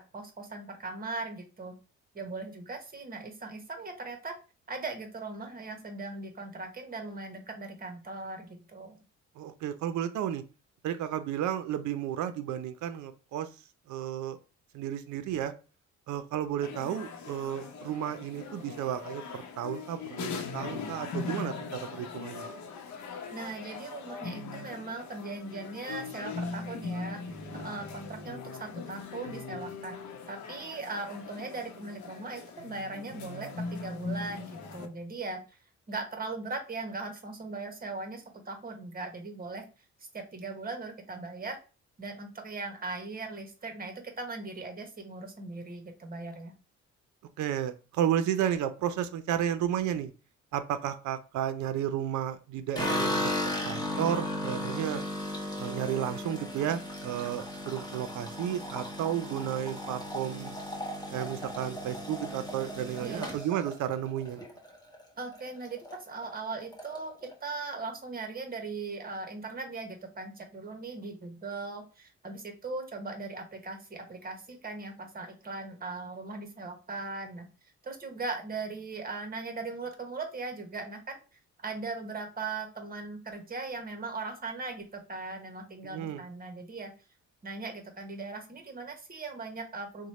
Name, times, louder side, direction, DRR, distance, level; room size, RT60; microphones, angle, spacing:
voice 1, 0.0-1.7 2.1-4.3 4.7-9.0 23.3-27.2 27.5-30.0 30.3-35.4 35.9-39.6 40.1-41.6 42.0-46.5 63.0-63.3 65.2-67.1 67.4-77.5 77.8-81.2 81.6-86.9 87.4-90.1, right 3 dB, 30° right, 4 dB, 1.0 m, -39 dB
voice 2, 9.4-10.4 10.8-13.5 13.9-14.4 14.7-15.5 16.1-22.4 47.4-50.1 50.5-53.3 53.6-55.0 55.6-60.5 61.1-64.5 85.9-86.2, right 10 dB, 75° right, 10 dB, 0.5 m, -32 dB
sound 1, 16.6-34.9, left 4 dB, 65° left, 0.8 m, -40 dB
sound 2, 52.7-65.0 65.3-66.0 66.2-66.3 66.6-67.3, left 1 dB, 15° left, 1.0 m, -36 dB
3.0 x 2.2 x 4.1 m, 0.32 s
cardioid pair, 90°, 30 cm